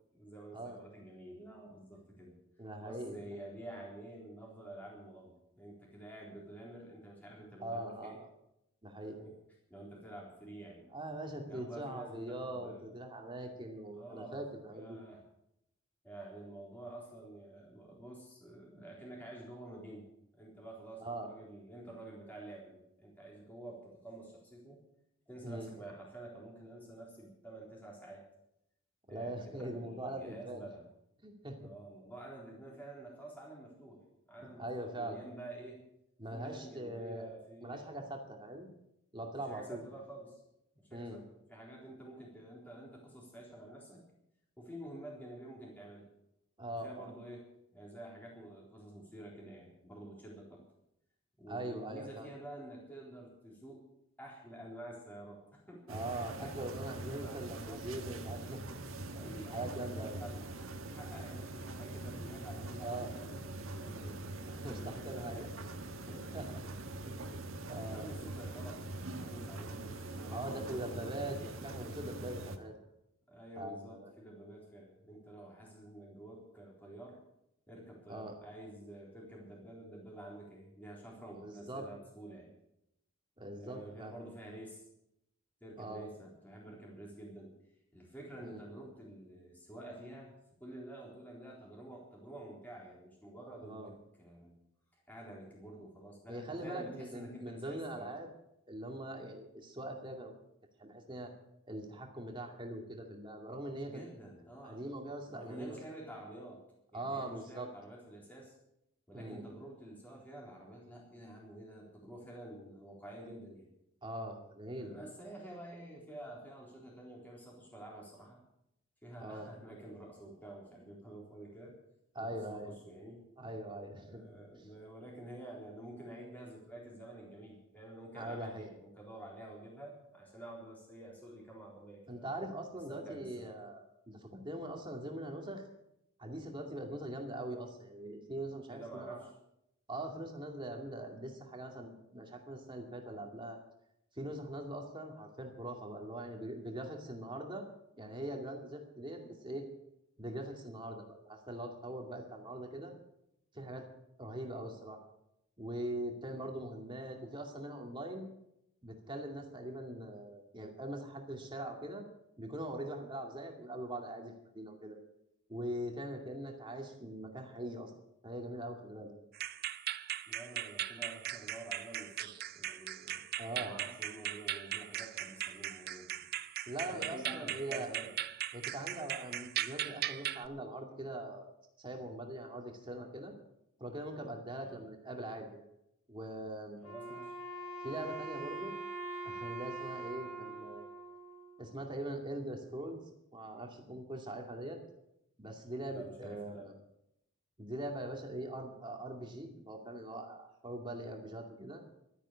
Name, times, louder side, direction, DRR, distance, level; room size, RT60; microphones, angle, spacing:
voice 1, 0.1-2.4 2.8-8.2 9.2-9.3 9.7-10.9 11.4-12.9 13.9-14.4 14.7-15.2 16.0-20.1 20.3-24.8 25.3-28.2 29.1-30.8 31.6-35.9 36.3-38.1 39.4-40.4 40.7-44.0 44.6-46.1 46.8-50.6 51.4-53.9 54.2-56.0 56.4-57.8 59.0-63.4 63.7-64.3 64.6-65.8 66.1-66.4 67.0-67.2 67.9-71.5 72.4-72.8 73.3-77.2 77.7-82.5 83.6-84.8 85.6-87.6 87.9-90.4 90.6-94.6 94.9-98.2 103.9-104.8 105.2-106.6 106.9-108.5 109.1-113.7 114.8-118.4 119.0-121.8 122.3-123.3 124.0-132.3 132.9-133.5 138.7-139.3 156.3-156.5 170.3-173.2 173.6-176.2 176.9-178.2 184.6-184.8 186.8-187.4 195.9-196.7, right 1 dB, 10° left, -3 dB, 3.9 m, -49 dB
voice 2, 2.6-3.2 7.6-8.3 8.8-9.2 10.9-15.0 21.0-21.3 25.4-25.7 29.1-30.7 31.2-31.6 34.4-35.2 36.2-37.3 37.6-38.7 39.1-39.8 40.9-41.2 46.6-47.1 51.5-52.3 55.9-58.6 59.3-60.2 62.8-63.1 64.5-65.5 66.1-66.6 67.1-67.3 67.7-68.1 70.3-71.4 71.6-72.8 73.6-74.1 78.1-78.3 81.4-81.8 83.4-84.2 85.8-86.1 88.4-88.6 93.6-94.0 96.3-98.3 98.7-100.4 100.8-101.3 101.7-104.0 104.6-105.8 106.9-107.7 109.1-109.4 114.0-115.0 119.2-119.5 122.1-122.8 123.4-124.2 128.1-128.7 132.1-135.6 136.2-139.3 139.9-143.6 144.2-147.7 148.0-149.7 150.2-152.9 153.5-153.9 154.2-155.0 155.6-158.3 158.8-162.0 162.4-165.0 165.5-167.9 168.2-169.1 173.4-173.8 176.7-177.9 178.5-181.5 181.8-183.3 183.8-185.6 186.1-186.8 187.8-188.8 189.2-190.9 191.6-193.0 193.3-194.8 195.4-196.7 197.6-201.8, right 1 dB, 25° right, 3 dB, 2.3 m, -42 dB
sound 1, 55.9-72.6, right 2 dB, 80° right, 1.5 m, -43 dB
sound 2, 169.3-180.5, right 12 dB, 50° right, 0.5 m, -39 dB
Wind instrument woodwind instrument, 186.8-192.0, right 2 dB, 90° left, 4.1 m, -43 dB
12.5 x 9.9 x 8.6 m, 0.80 s
head